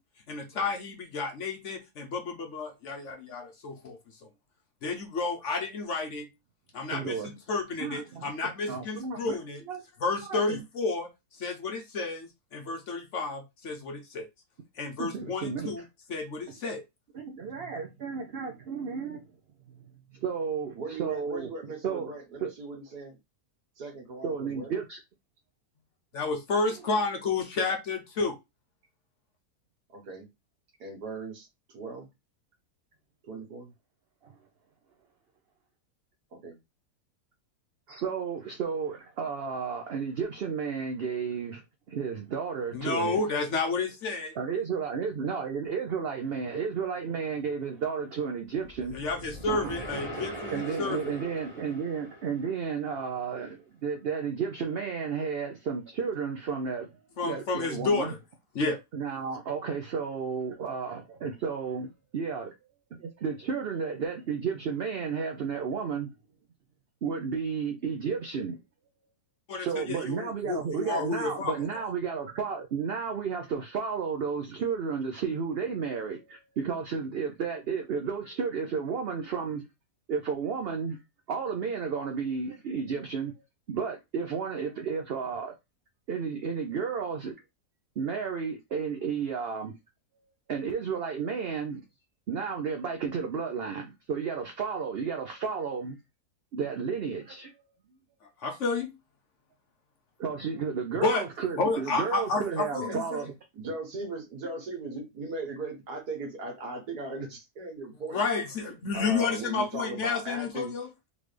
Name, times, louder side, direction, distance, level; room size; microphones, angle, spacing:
voice 1, 0.3-4.0 4.8-6.3 6.7-9.6 10.0-11.1 11.4-14.3 14.8-15.8 16.1-16.8 26.1-28.4 42.7-44.3 48.9-51.1 57.2-58.2 58.5-58.8 69.5-71.5 98.4-98.9 101.0-101.3 101.6-103.2 108.1-110.9, left 4 dB, 55° left, 1.0 m, -31 dB
voice 2, 6.9-7.3 7.8-8.3 8.7-9.8 10.3-10.6 15.0-15.7 17.1-19.2 20.1-21.5 21.8-22.1 22.4-22.5 24.2-25.0 34.2-34.3 37.9-41.6 41.9-43.2 44.3-49.0 49.5-49.8 50.5-57.0 57.2-58.1 58.9-61.9 62.1-62.6 63.0-66.1 67.0-68.6 69.6-79.6 80.1-81.0 81.3-83.3 83.7-85.5 86.1-87.4 88.0-89.7 90.5-91.9 92.3-96.0 96.5-97.5 100.2-103.3 104.9-105.0, right 6 dB, 55° right, 0.6 m, -32 dB
voice 3, 20.8-23.2 23.8-24.8 29.9-30.3 30.8-31.5 31.7-32.1 33.2-33.7 36.3-36.6 102.8-103.0 103.5-108.2 108.9-110.7, right 3 dB, 80° right, 1.9 m, -38 dB
sound 1, 48.6-52.9, right 1 dB, 20° right, 1.6 m, -41 dB
3.9 x 3.3 x 3.2 m
omnidirectional pair, 1.7 m